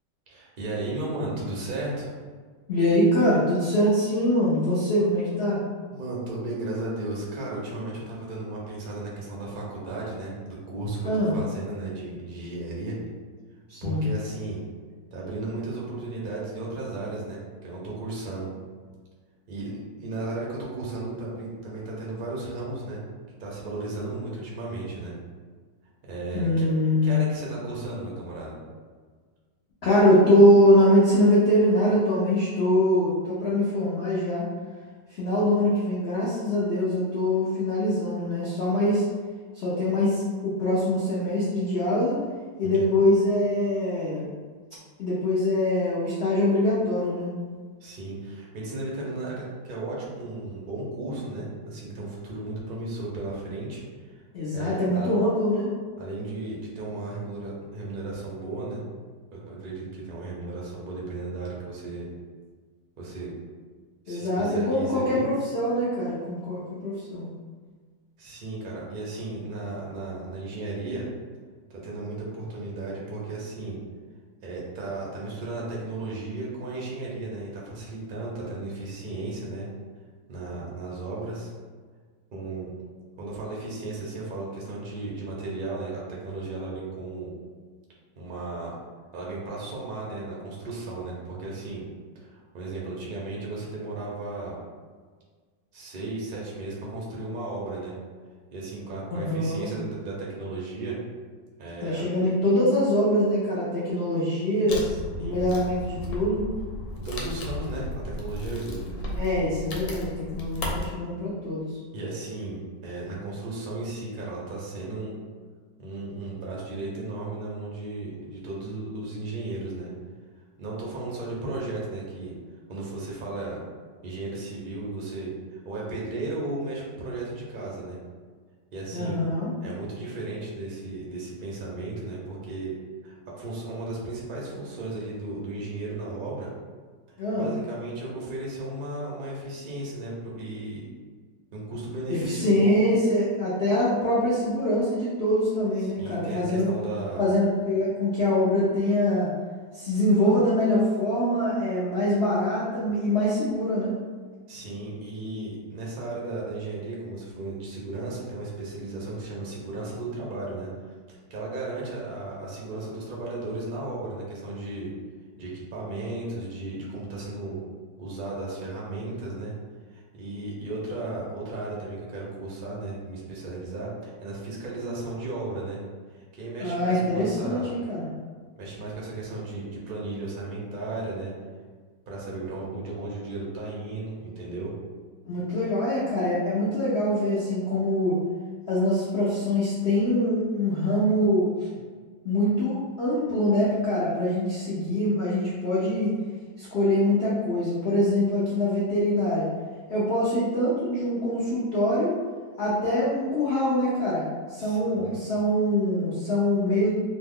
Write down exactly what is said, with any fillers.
E aí, meu mano, tudo certo? E aí, cara, tudo certo sim, mano. E você, como é que tá? Mano, tô bem, graças a Deus. Cara, ultimamente eu tava dando uma pensada na questão da faculdade, né? Do curso que eu tô Ah, fazendo, né? De, de engenharia. Porque, sim. assim, tá abrindo muitas oportunidades em outras áreas, né? Que eu não tô cursando. E, e na área que eu tô cursando também, também tá tendo vários ramos, né? Que tá se valorizando muito ultimamente, né? É, que, que área que Hum, você tá cursando, meu camarada? cara, eu tô na medicina veterinária atualmente, tô, tô para me formar já. Final do ano que vem, graças a Deus, eu tô finalizando, né? Só mais, só tenho mais o próximo semestre de aula e Uhum. depois é, e depois é o estágio obrigatório, né? Sim. Medicina veterinária, que é ótimo, um, um bom curso, né? Assim, que tem um futuro muito promissor pela frente. Exato, é É, muito amplo, né? além de, de ter uma remunera- remuneração boa, né? Eu acredito que tem uma remuneração boa dependendo da área que você, você se Exato, é como especialize qualquer ali. profissão, né, cara? Como qualquer profissão. Sim, cara. E assim, na, na, na engenharia, tá tendo muita oportunidade porque assim, é, tá, tá misturando a tecnologia com a engenharia, né? E tá facilitando, tá tendo eficiência, né? Na, nas obras. Com, quando eu falo eficiência, assim, eu falo questão de, de material, né? A tecnologia, ela vem com uma ela vem para somar, né, na construção, né? Porque assim, um exemplo, antigamente você demorava seis, sete meses para construir uma obra, né? E assim, com a, com a Aham. eficiência da, da tecnologia, Tá é, chegando em todas as obras, né, cara? A tecnologia, o sim, melhoramento de tudo. em todos os ramos, né? A tecnologia ajuda. É, isso é verdade. A tecnologia tá chegando pra todos. E assim, é, na construção em si, cara, ela tá sendo um, um, um braço direito enorme na mão de, de todos os engenheiros, né? Não estou falando só de projeto, né? Que quando você fala engenheiro civil, você ou é pedreiro ou mexe com projeto de casa, né? E assim, Aham. é muito diferente desse, desse pensamento, né? Porque a fun- uma das principais funções ali do, do engenheiro na obra, Ah, basicamente, é oferecer uma, uma eficiência, né? pro- E um custo-benefício bom. eficiência, até a própria segurança de todos também, né, Sim, cara? tem a Fazendo, questão da. fazendo que- com que a obra tenha, se desenvolva da melhor forma, é mais barata e mais segura, né? Sim, e nessa área da, da engenharia, como você falou de segurança, tem uma especialização que se chama segurança do trabalho, né? Que ela garante a, a segurança dos trabalhadores na obra, na questão de, de equipamentos, de, de como está sendo usada as ferramentas, né? E, e outra, outra área também que eu quero cursar, né, me especializar, é na fiscalização de obra, né? Que aí mexe Ah, mais com interessante, essa, hein, cara? mexe mais com essa questão de, de planilha orçamentária, né? Para saber para onde, onde o dinheiro está indo, entendeu? Muito legal. É, cara, é, é muito legal ver assim como as nossas profissões têm um, um ramo muito amplo, né, cara, pra gente seguir, a gente pode escolher muita coisa. Por exemplo, aqui na veterinária, eu posso ir tanto de um consultório até um curral, né, cara? São Sim. são são meio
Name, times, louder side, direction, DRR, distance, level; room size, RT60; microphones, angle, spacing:
voice 1, 0.3-2.1 5.9-13.0 13.8-14.6 15.1-18.5 19.5-23.0 23.4-25.1 26.1-26.7 27.0-28.6 42.6-42.7 47.8-53.8 54.1-54.2 54.5-55.1 56.0-58.8 59.3-62.1 63.0-63.3 64.1-65.2 68.2-71.0 71.7-73.8 74.4-79.7 80.3-81.5 82.3-82.7 83.2-87.3 88.2-88.7 89.1-91.8 92.1-94.6 95.7-97.9 98.5-101.0 101.6-102.1 105.2-105.5 107.0-109.0 111.9-115.1 115.8-119.9 120.6-122.3 122.7-123.6 124.0-128.0 128.7-129.2 129.6-132.7 133.0-136.5 137.3-140.8 141.5-142.8 145.8-147.2 154.5-164.9 165.4-167.6 168.0-169.5 169.9-175.8 176.1-177.7 178.6-181.3 182.1-184.7 204.6-205.2, right 2 dB, 60° right, -4 dB, 0.5 m, -35 dB
voice 2, 2.7-5.6 11.0-11.4 13.7-14.0 26.3-27.2 29.8-34.4 35.1-39.1 39.5-42.1 42.6-44.3 45.0-47.3 54.3-55.7 64.1-67.3 99.1-99.7 101.8-104.8 105.2-106.4 109.1-111.8 128.9-129.5 137.2-137.5 142.1-146.7 147.2-149.3 149.7-153.9 176.6-178.1 185.2-188.2 188.7-191.8 192.2-196.2 196.6-199.5 199.9-202.1 202.6-206.9, left 1 dB, 70° left, -8 dB, 0.6 m, -23 dB
Wood, 104.7-110.9, left 1 dB, 85° left, 1.3 m, -34 dB
2.9 x 2.1 x 3.5 m, 1.5 s
omnidirectional pair, 1.9 m